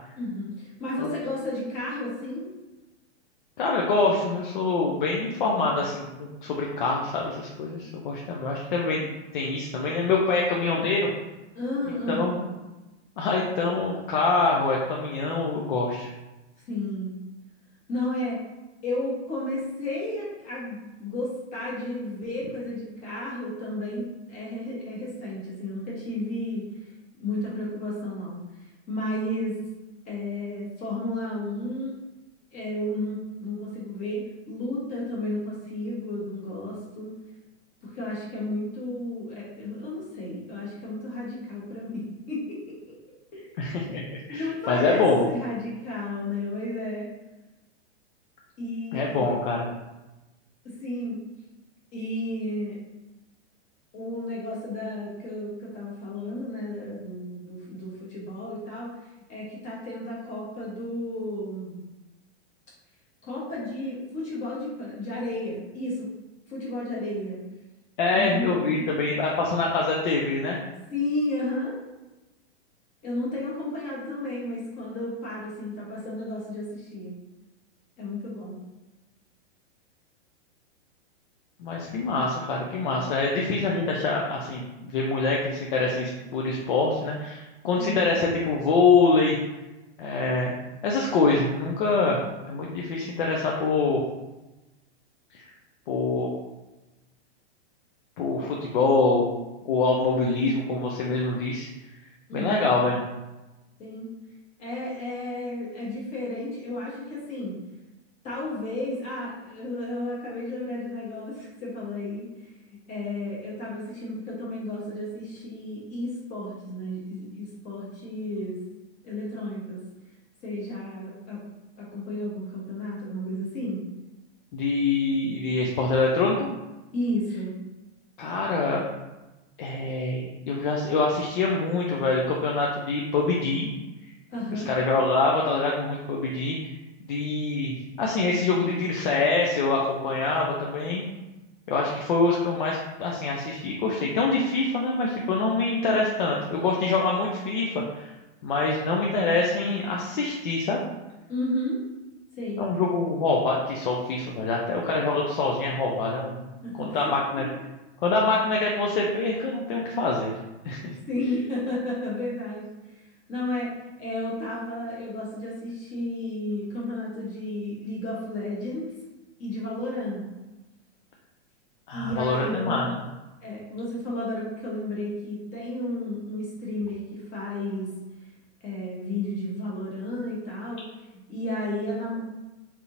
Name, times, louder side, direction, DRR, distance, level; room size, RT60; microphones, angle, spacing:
voice 1, 0.2-2.5 10.8-11.0 11.5-12.3 16.7-17.1 17.9-18.4 18.8-26.7 27.2-28.4 28.9-29.6 30.0-31.9 32.5-37.1 37.8-42.7 43.3-43.8 44.3-47.1 48.6-49.3 50.6-51.2 51.9-52.8 53.9-58.9 59.3-61.8 63.2-66.1 66.5-67.4 68.1-68.9 70.9-71.8 73.0-77.1 78.0-78.6 87.8-88.0 102.3-102.7 103.8-104.1 104.6-107.5 108.2-112.5 112.9-118.6 119.0-119.8 120.4-121.4 121.8-123.8 126.9-127.5 134.3-134.7 151.3-151.8 152.4-152.7 156.6-157.1 157.4-157.5 161.1-163.0 163.3-168.9 169.4-170.2 171.9-173.0 173.4-177.9 178.6-180.9 181.1-182.2, left 1 dB, 20° left, -5 dB, 1.0 m, -32 dB
voice 2, 3.6-11.1 12.1-12.5 13.2-16.1 43.6-45.3 48.9-49.7 68.0-70.6 81.6-89.4 90.0-90.5 90.8-92.2 92.5-94.0 95.3-95.5 95.9-96.4 98.2-99.3 99.6-101.7 102.3-103.0 124.5-126.5 128.2-128.8 129.6-133.7 134.5-136.6 137.1-141.0 141.7-148.1 148.4-150.8 152.6-156.4 156.7-157.5 158.0-160.3 160.6-160.8 171.9-172.9, left 3 dB, 50° left, -2 dB, 0.5 m, -25 dB
3.4 x 2.9 x 2.6 m, 1.1 s
hypercardioid pair, 155°, 34 cm